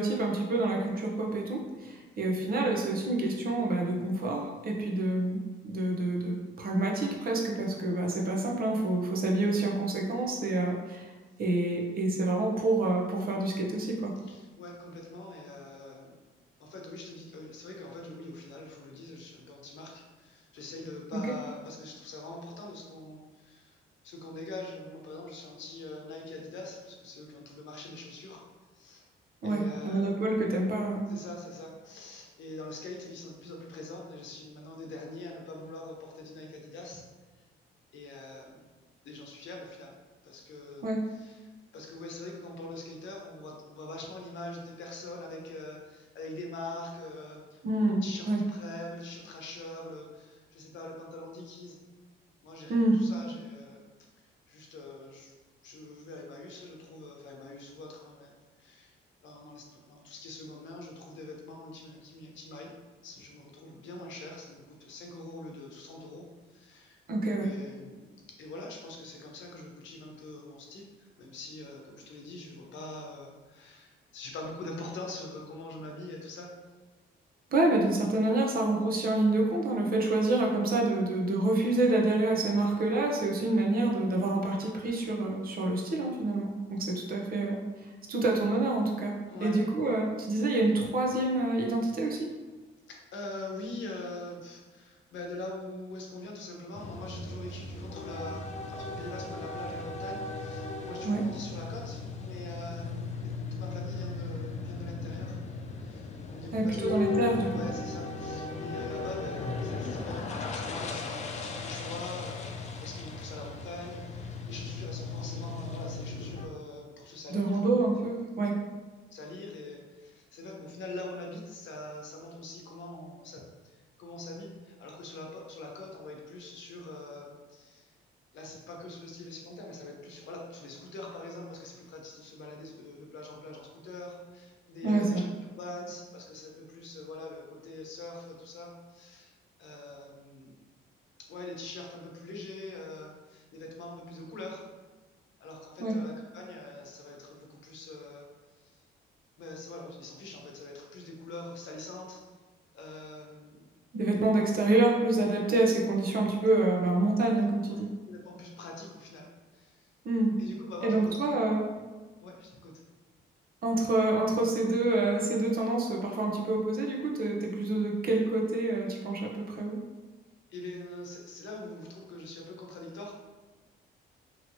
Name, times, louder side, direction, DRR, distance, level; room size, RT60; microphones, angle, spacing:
voice 1, 0.0-11.1 11.4-14.1 29.4-31.1 40.8-41.0 47.6-48.4 52.7-53.0 67.1-67.5 77.5-89.1 89.4-92.3 101.0-101.2 106.5-107.6 117.3-118.5 134.8-135.3 145.8-146.0 153.9-157.9 160.0-160.3 160.8-161.6 163.6-169.8, right 2 dB, 50° right, -1 dB, 0.7 m, -27 dB
voice 2, 14.2-16.2 16.6-23.8 24.0-28.4 28.7-29.1 29.4-30.1 31.1-37.0 37.9-38.6 39.0-39.9 40.2-51.8 52.4-53.8 54.2-55.3 55.6-58.3 58.6-58.9 59.2-62.7 63.0-76.5 89.3-89.6 92.9-98.4 98.7-105.4 105.8-107.0 107.5-112.5 112.8-117.6 118.3-118.5 119.1-127.9 128.3-135.2 135.5-140.5 141.2-144.6 145.4-148.3 148.6-148.8 149.4-152.2 152.7-153.6 155.4-155.5 156.7-156.9 157.2-157.3 157.7-157.8 158.1-159.9 160.4-161.2 162.2-162.8 170.5-173.1, left 2 dB, 70° left, 0 dB, 0.8 m, -44 dB
sound 1, 96.7-116.5, left 4 dB, 35° left, 0.4 m, -37 dB
3.0 x 2.9 x 2.7 m, 1.3 s
cardioid pair, 90°, 20 cm